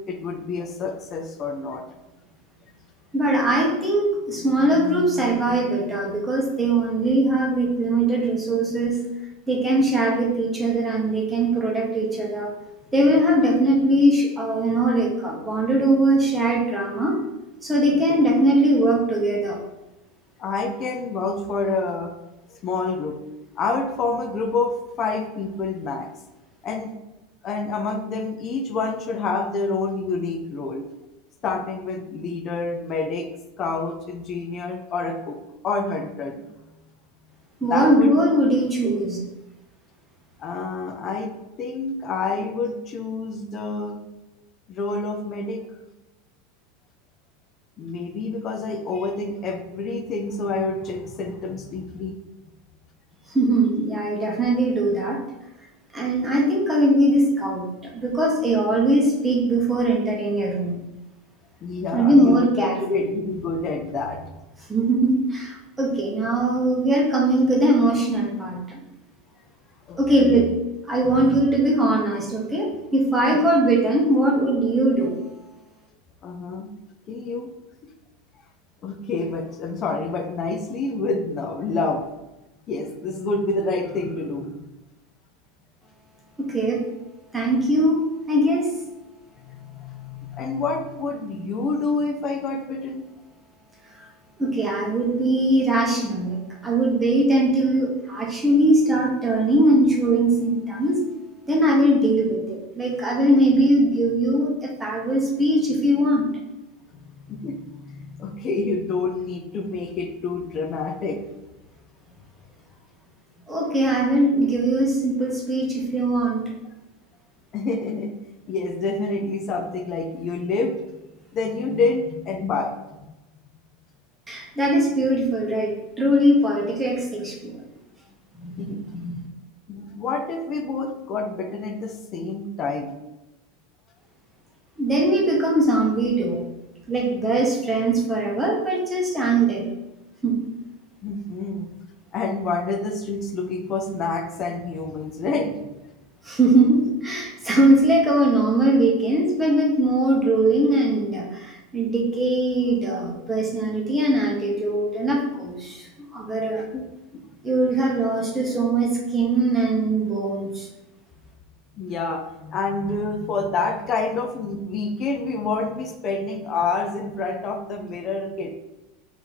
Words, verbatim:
it would be a success or not. But I think smaller groups survive better because they only have like limited resources. They can share with each other and they can protect each other. They will have definitely, sh- uh, you know, like uh, bonded over shared drama, so they can definitely work together. I can vouch for a small group. I would form a group of five people max, and and among them, each one should have their own unique role, starting with leader, medic, scout, engineer, or a cook or hunter. That What would role would you choose? uh, I think I would choose the role of medic. Maybe because I overthink everything, so I would check symptoms deeply. Yeah, I definitely do that. And I think I will be the scout because I always speak before entering a room. I'll be Yeah, you more look careful. pretty good at that. Okay, now we are coming to the emotional part. Okay, Okay. Bill, I want you to be honest, okay? If I got bitten, what would you do? Uh-huh. Kill you. Okay, but I'm sorry, but nicely with no love. Yes, this would be the right thing to do. Okay, thank you, I guess. And what would you do if I got bitten? Okay, I would be rational. Like, I would wait until you actually start turning and showing symptoms. Then I will deal with it. Like, I will maybe give you a farewell speech if you want. Okay, you don't need to make it too dramatic. Okay, I will give you a simple speech if you want. Yes, definitely something like you lived, then you did, and bye. That is beautiful, right? Truly poetic like Shakespeare. What if we both got bitten at the same time? Then we become zombie duo. Like best friends forever, but just undead. Mhm. And wander the streets looking for snacks and humans, right? Sounds like our normal weekends, but with more drooling and uh, decayed uh, personality and attitude. And of course, our, uh, you would have lost so much skin and bones. Yeah, and uh, for that kind of weekend, we won't be spending hours in front of the mirror, get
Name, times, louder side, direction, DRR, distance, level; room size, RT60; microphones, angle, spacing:
voice 1, 0.1-1.8 17.9-18.2 20.4-22.1 22.5-23.2 23.6-26.1 26.6-26.9 27.4-30.8 31.4-33.3 33.6-35.4 35.6-36.4 37.6-38.1 38.8-39.0 40.4-41.3 41.6-44.0 44.7-45.6 47.8-52.2 61.6-62.5 62.8-64.4 69.9-70.5 71.0-71.4 76.2-76.7 77.1-77.5 78.8-82.1 82.7-84.7 89.5-93.1 107.3-111.2 117.5-118.1 118.5-120.8 121.3-122.8 128.6-128.9 129.7-133.0 141.0-141.7 142.1-145.5 156.7-156.8 161.8-168.5, left 3 dB, 30° left, 4 dB, 0.5 m, -27 dB
voice 2, 3.1-9.0 9.5-12.5 12.9-17.2 17.6-19.6 37.6-39.2 53.3-55.2 55.9-60.8 61.9-62.8 64.7-68.8 70.0-70.5 70.9-75.1 86.4-86.8 87.3-88.7 94.4-96.4 96.6-101.0 101.5-106.3 113.5-116.5 124.3-127.6 128.4-128.7 128.9-129.3 134.8-136.5 136.9-139.7 140.2-140.4 146.2-155.9 156.1-156.6 157.4-160.7, right 1 dB, 10° right, -1 dB, 0.9 m, -21 dB
4.5 x 2.6 x 4.0 m, 0.97 s
supercardioid pair, 155°, 0 cm